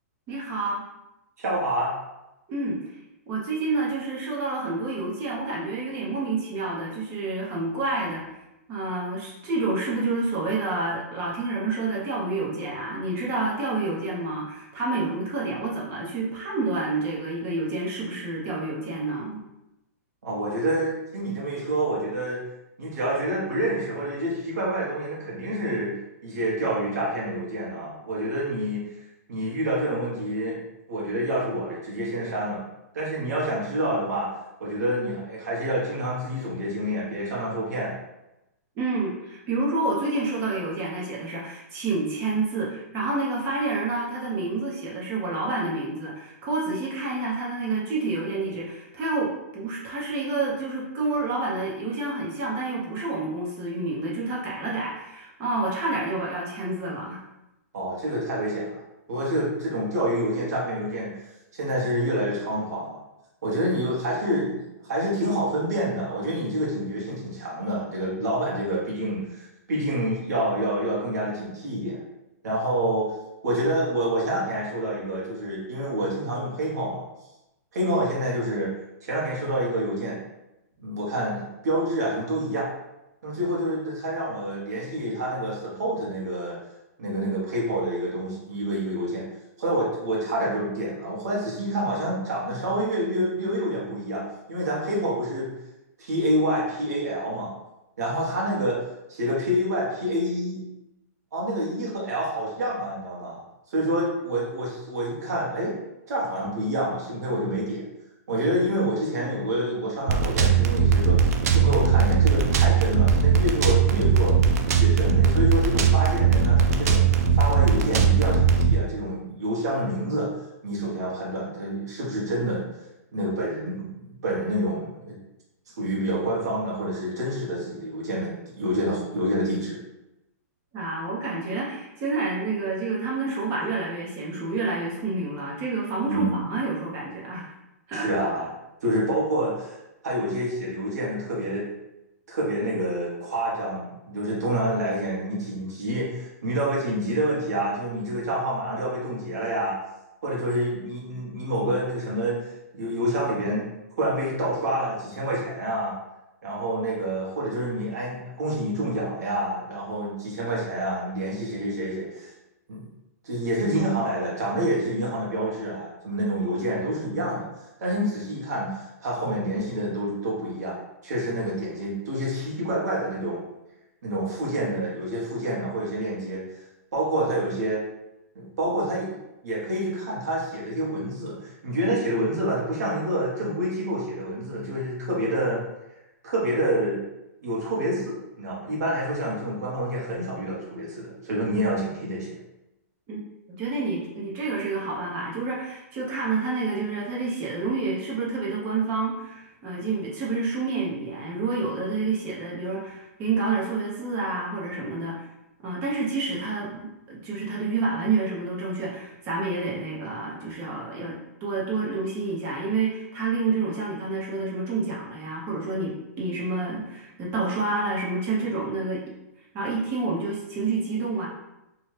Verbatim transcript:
你好。下午好啊。嗯，我最近呢，就是收到了很多邮件，我感觉有点莫名其妙的，就是很怪的。嗯、是这种是不是就是所谓的老听人们说的钓鱼邮件啊？你知道钓鱼邮件吗？它们有什么特点？我怎么去判断这个一个邮件是不是钓鱼邮件呢？哦，我觉得听你这么一说，我觉得你只要觉得不认识或者一些奇奇怪怪的东西，那肯定是一些钓鱼诈骗的邮件啊。我觉得你你遇到这种问题，我觉得要是我是直接先删了。但是你要想知道的话，我觉得你还还是要经常自己总结经验，别上当受骗。嗯，比如说我最近收到个邮件，他写的是请签字，然后那个发件人呢，他的名字写的是我老板的名字，可我仔细看一下他的那个具体邮件地址，他又不是，他是一个就是跟我老板的邮箱很像，但又不是我们公司域名的，就是他改了改，啊，我差点就要签字了。哦，这个太危险了。不过这个这种钓鱼邮件、诈骗邮件现在是越来越猖狂了。我觉得你还是还是挺好分辨的。我觉得你这个警觉性挺强的。这个老板这个毕竟毕竟要要要更加的警惕一点。然后我觉得我我前两天还收到一个，就是因为我经常用 PayPal 嘛，PayPal 现在就是前两天收到一个邮件，嗯我看标志啊什么都一样。那么最后就是他让我联系他那个 support 那个那个那个 PayPal 的一个东西，一个一个邮件。后来我我差点就点了，我后来仔细一看，好像长得稍微略略略微有点不一样，因为咱 PayPal 不是 P A Y P A L 嘛，然后他那个写个 P A Y P A 一，哦，那个一和 L 好像啊，你知道吗？所以说我我我一看，哎，这儿好像不一样，幸亏我就没点。我觉得，因为我之前有个我上当受骗的经历，是说幸亏我看见这个太深了，现在越做越做越深。所以说，这种发现人呢，这种发过来邮件一定要警惕啊。这种邮箱的名字，你首先要判断他是不是真的那个本人本人那种呃属于比较官方的或者是真实的自己的邮件的邮件的邮件的地址。啊，我感觉现在那个这个他们的手法越来越娴熟，越来越聪明了，这个防不胜防嗯。啊，有时候感觉啊。是啊，就是包括他有些写邮件特别特别那个夸张，就是突然来一你紧急，你遇到个紧急的问题啊，就是你这个账号马上就要被冻结了呀，或者说是你你你某个那个什么邮邮箱里边突然被盗刷了几千块钱啊，然后那个或者就是你哎恭喜你中奖了呀，然后几千块钱啊，联系谁谁谁谁。嗯，这也是银行来的，长得也是银行的标志啊，什么那种邮件都是一样的。但是你仔细一看，它后面联系的都都不一样，确实那个点击都是奇奇怪怪的那种那种附件的，有些附件呢或者一些链接，包括它有些，包括它也可以去看他写的一些文字，你觉得写的文字吧，它不像一个正规机构写的文字，就是特别的特别的有错别字，你知道吗？一般来说，像这种官方文件很少遇到错别字的，所以说你也要警惕这些。嗯，我觉得你你这个是一个好办法，就是就看看他那个，就是他这写的东西是不是特别的官方，呃，就是不是书面语言。如果有的这个写的，比如说给你搞点错别字啊或者什么的，嗯、但是即使他就是他的语法完全什么都正确，咱们也得那个就是要要多多留心一下，因为他利用这种像你刚才说的什么中奖了呀，或者说你你什么盗刷了什么像这种那个，然后一听我们就情绪激动啊。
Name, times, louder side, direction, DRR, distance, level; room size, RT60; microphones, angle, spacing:
voice 1, 0.3-0.8 2.5-2.8 3.3-8.4 8.7-19.4 38.8-57.2 130.7-137.6 137.9-138.1 193.1-193.2 193.6-205.3 205.6-219.0 219.5-221.3, right 3 dB, 25° right, -4 dB, 0.8 m, -28 dB
voice 2, 1.4-1.9 20.2-22.4 22.8-26.0 26.2-28.9 29.3-30.6 30.9-32.6 32.9-34.3 34.6-38.0 57.7-58.8 59.1-61.1 61.5-63.0 63.4-72.0 72.4-73.1 73.4-77.0 77.7-78.7 79.0-80.2 80.8-82.7 83.2-86.6 87.0-89.3 89.6-95.5 96.0-97.5 98.0-98.8 99.1-100.6 101.3-103.4 103.7-105.7 106.1-107.8 108.3-114.4 114.8-117.1 117.4-120.3 120.6-122.7 123.1-125.2 125.7-129.8 136.1-136.4 138.0-138.5 138.8-139.8 140.0-141.7 142.3-149.8 150.2-152.4 152.7-153.7 154.0-156.0 156.4-162.3 162.7-162.8 163.2-167.5 167.8-170.8 171.0-173.4 174.0-176.4 176.9-177.8 178.3-179.1 179.4-185.6 186.2-187.0 187.4-192.4, right 1 dB, 80° right, -5 dB, 1.1 m, -27 dB
sound 1, 110.1-118.7, right 6 dB, 65° right, 0.4 m, -19 dB
2.9 x 2.3 x 3.2 m, 0.92 s
hypercardioid pair, 155°, 9 cm